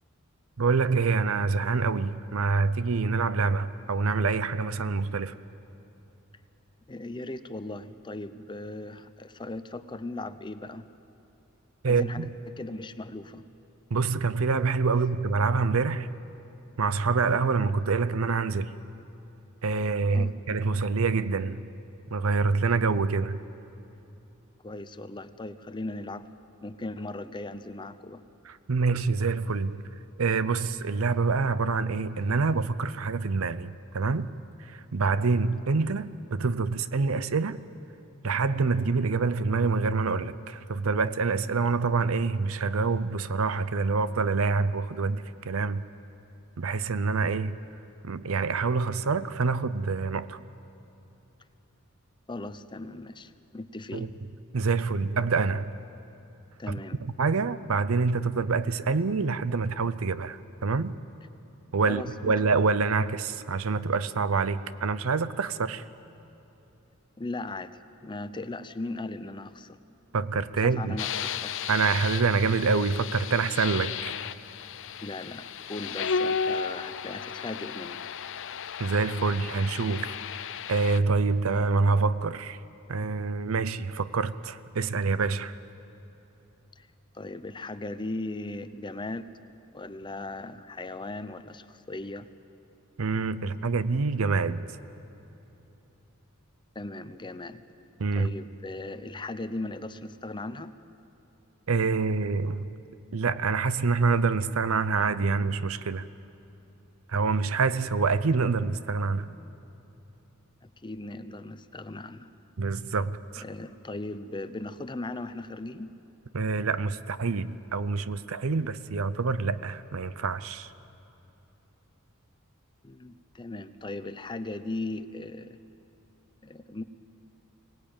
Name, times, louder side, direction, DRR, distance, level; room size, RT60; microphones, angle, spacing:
voice 1, 0.6-5.3 11.8-12.3 13.9-16.1 16.8-18.7 19.6-21.6 22.1-23.4 28.5-29.8 30.2-34.3 34.7-37.6 38.2-45.8 46.6-47.6 48.0-50.4 53.9-54.1 54.5-55.7 57.0-60.9 61.7-65.8 70.1-71.0 71.7-74.1 78.8-80.2 80.7-82.6 82.9-85.5 93.0-94.6 98.0-98.3 101.7-102.6 103.1-106.1 107.1-109.3 112.6-113.4 116.3-120.7, right 4 dB, 70° right, 15 dB, 0.6 m, -26 dB
voice 2, 6.9-10.9 11.9-13.4 20.1-20.3 24.6-26.3 26.6-28.2 52.3-54.1 56.6-57.0 61.9-62.3 67.2-69.8 70.6-71.5 75.0-78.0 86.8-86.9 87.1-89.3 89.7-92.3 96.7-97.6 98.1-100.7 110.6-112.3 113.4-115.9 122.8-125.6 126.4-126.8, left 2 dB, 20° left, 12 dB, 0.6 m, -38 dB
sound 1, 71.0-81.0, left 6 dB, 60° left, 0.6 m, -34 dB
23.5 x 18.5 x 8.8 m, 2.9 s
head